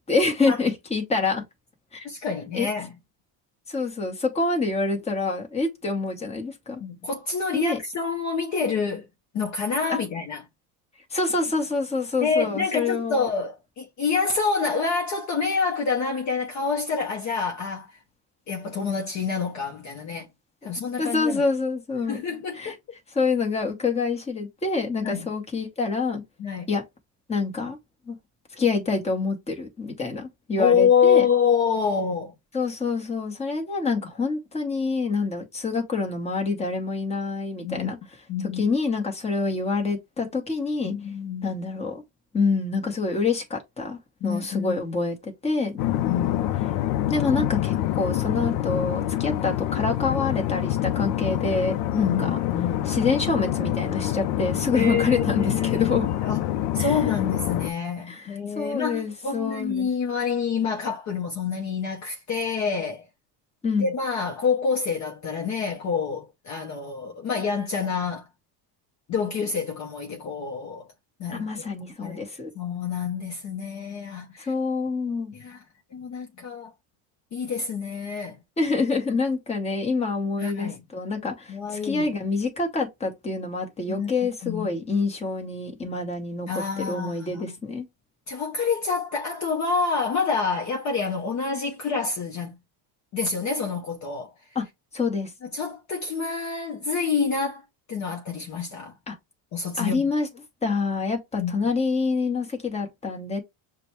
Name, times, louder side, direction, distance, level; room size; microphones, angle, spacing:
voice 1, 0.1-1.4 1.9-2.1 2.5-2.7 3.7-6.8 7.5-7.8 11.1-13.3 21.0-22.2 22.5-22.7 23.1-26.2 26.7-26.8 27.3-27.8 28.1-28.2 28.6-31.2 32.5-38.0 38.6-40.9 41.4-42.0 42.3-45.8 47.1-52.3 52.8-56.1 56.8-56.9 58.1-58.3 58.5-59.9 63.6-63.9 71.3-72.5 74.4-75.3 78.6-86.5 86.9-87.9 94.5-94.6 94.9-95.3 99.1-99.2 99.8-100.3 100.6-103.4, left 4 dB, 15° left, 1.0 m, -26 dB
voice 2, 2.0-2.9 6.8-9.1 9.3-10.4 12.2-18.0 18.5-20.3 20.6-21.4 22.1-22.7 25.0-25.3 26.4-26.7 30.6-32.3 37.6-37.9 38.3-38.7 40.8-41.5 44.2-44.8 46.0-46.5 51.9-52.9 54.7-55.9 56.2-56.4 56.7-63.0 63.8-68.3 69.1-70.9 71.2-71.5 72.0-72.2 72.5-74.5 75.3-75.6 75.9-76.7 77.3-78.4 80.4-80.8 81.5-82.1 83.9-84.1 84.4-84.7 86.5-87.5 88.3-92.6 93.1-94.3 95.4-98.9 99.5-100.1 101.4-101.6, left 5 dB, 35° left, 0.7 m, -27 dB
sound 1, 45.8-57.7, left 13 dB, 75° left, 0.6 m, -26 dB
6.6 x 2.3 x 3.0 m
cardioid pair, 155°, 47 cm